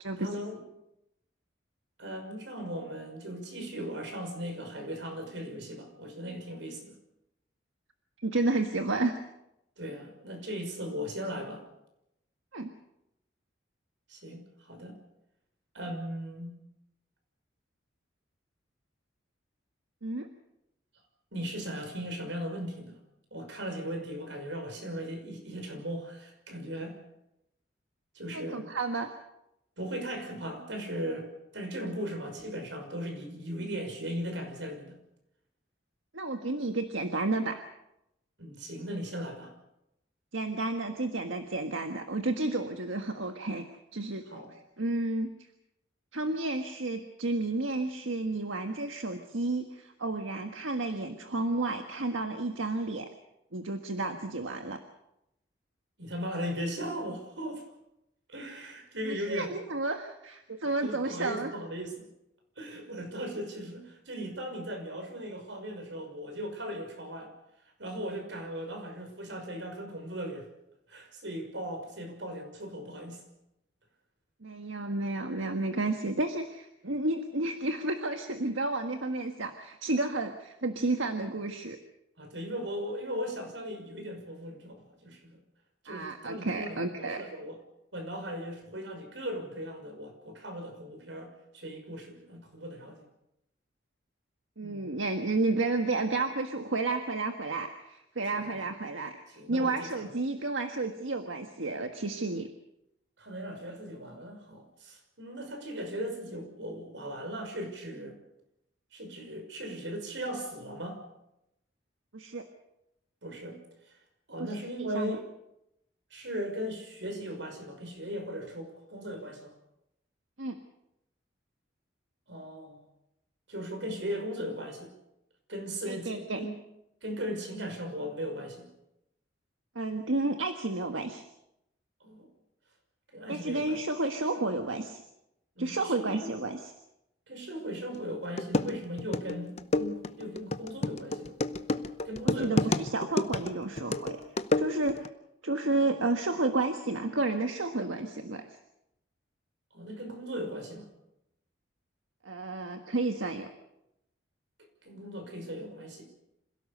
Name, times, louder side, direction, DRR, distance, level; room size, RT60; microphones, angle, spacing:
voice 1, 0.2-0.6 2.0-6.9 9.8-11.6 14.1-15.0 15.7-16.6 21.3-23.0 23.3-27.0 28.1-28.7 29.8-35.0 38.4-39.5 44.3-44.5 56.0-57.6 58.3-59.6 60.6-62.1 62.6-67.3 67.8-70.5 70.9-73.2 82.2-85.4 85.8-87.6 87.9-93.0 94.6-94.9 98.3-98.6 99.3-100.1 103.2-108.2 108.9-111.0 113.2-114.0 114.3-115.3 116.1-119.5 122.3-122.8 123.5-124.9 125.5-126.5 127.0-128.7 132.0-132.3 133.1-133.8 135.6-136.4 137.3-141.3 142.0-142.8 149.7-150.9 154.8-156.1, equal, 70° right, 5 dB, 5.9 m, -38 dB
voice 2, 8.2-9.2 12.5-12.7 20.0-20.3 28.3-29.1 36.1-37.6 40.3-43.6 43.9-44.2 44.8-45.3 46.1-53.1 53.5-54.8 59.0-61.5 74.4-81.8 85.9-87.3 94.6-99.2 99.5-102.5 112.1-112.4 114.8-115.1 120.4-120.6 125.9-126.4 129.7-131.2 133.3-135.0 135.6-136.7 142.2-144.2 144.6-145.0 145.4-148.5 152.2-153.5, right 2 dB, 90° right, 6 dB, 1.6 m, -31 dB
sound 1, 138.0-138.1 138.4-145.1, left 2 dB, 35° left, 0.8 m, -30 dB
27.0 x 17.0 x 6.8 m, 0.84 s
head